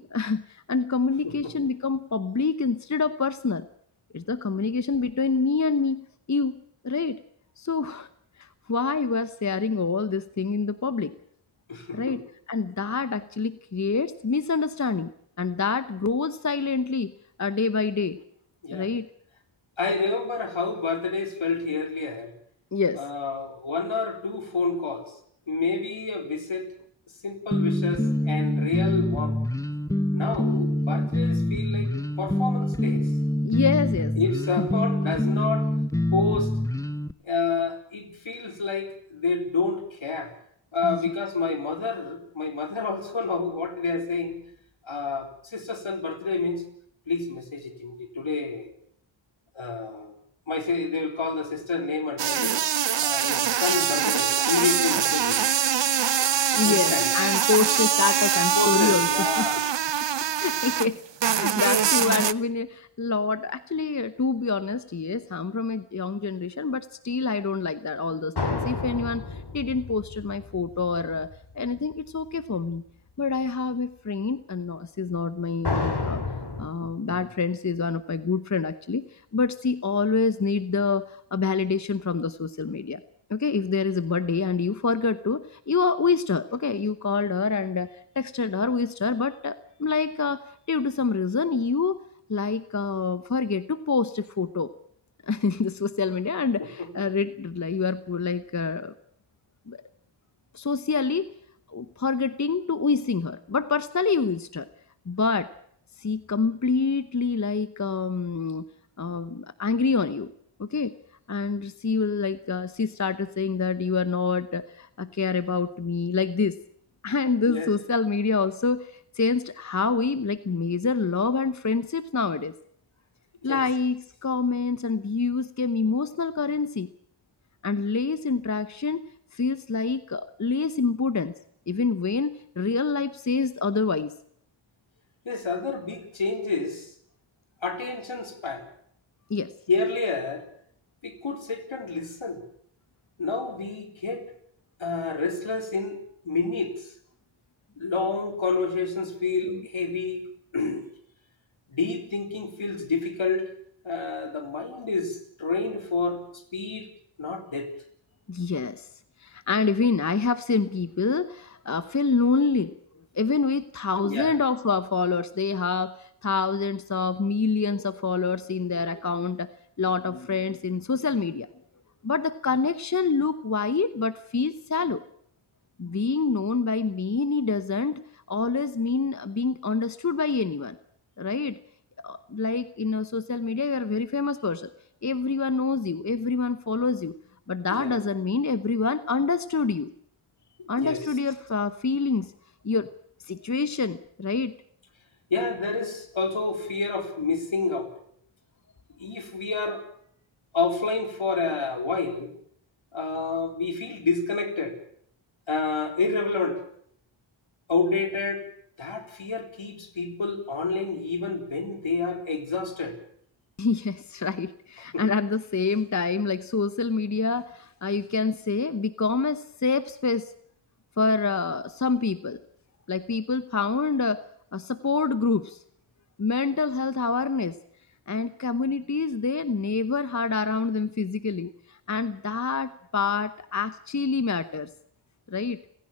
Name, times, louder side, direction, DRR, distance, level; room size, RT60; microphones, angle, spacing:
voice 1, 0.0-3.7 4.1-6.0 6.3-6.6 6.8-7.2 7.6-8.1 8.4-11.1 11.9-12.2 12.5-15.1 15.4-17.1 17.4-18.2 18.7-19.1 22.7-23.0 33.4-34.1 34.6-34.7 40.8-41.0 56.6-59.1 59.4-59.5 60.4-61.0 61.3-71.3 71.5-72.8 73.2-76.2 76.6-83.0 83.3-92.0 92.3-94.7 95.3-98.9 99.7-99.8 100.5-101.3 101.7-104.7 105.1-105.5 106.0-108.6 109.0-110.3 110.6-110.9 111.3-116.6 117.0-122.6 123.4-126.9 127.6-129.0 129.3-131.3 131.7-134.1 139.3-139.5 149.5-149.6 158.3-158.9 159.2-162.7 163.1-169.5 169.8-171.5 172.0-175.0 175.8-178.0 178.3-180.8 181.2-181.6 182.0-184.7 185.0-187.1 187.5-189.9 190.7-192.3 192.6-192.9 193.3-194.5 213.6-220.3 221.0-222.4 222.9-224.2 224.5-225.6 226.2-227.5 228.1-234.7 235.3-235.6, left 5 dB, 35° left, 14 dB, 1.0 m, -26 dB
voice 2, 11.7-12.1 18.6-18.9 19.8-22.3 22.9-25.2 25.5-26.7 27.2-29.4 30.1-31.9 32.2-33.1 34.2-35.7 36.1-36.6 37.2-40.3 40.7-44.4 44.8-46.6 47.1-48.7 49.6-50.1 50.5-52.6 53.0-55.4 56.5-57.1 58.6-59.7 96.8-96.9 117.5-117.7 123.4-123.7 135.3-136.9 137.6-138.7 139.7-140.4 141.0-142.4 143.2-144.3 144.8-146.9 147.8-150.3 150.5-150.8 151.7-153.5 153.8-156.9 157.2-157.8 164.0-164.3 187.7-188.0 190.6-191.0 195.3-197.9 199.0-199.9 200.5-202.3 202.9-204.7 205.5-206.6 207.7-208.4 208.8-213.0 214.9-215.0, left 4 dB, 75° left, 6 dB, 3.8 m, -28 dB
sound 1, 27.5-37.1, left 1 dB, 5° left, 0.9 m, -25 dB
sound 2, 52.2-60.9 61.2-62.3, right 9 dB, 60° right, 0.8 m, -23 dB
sound 3, 68.4-71.4 75.6-76.7, left 3 dB, 55° left, 4.0 m, -30 dB
29.5 x 11.0 x 8.6 m, 0.64 s
cardioid pair, 45°, 48 cm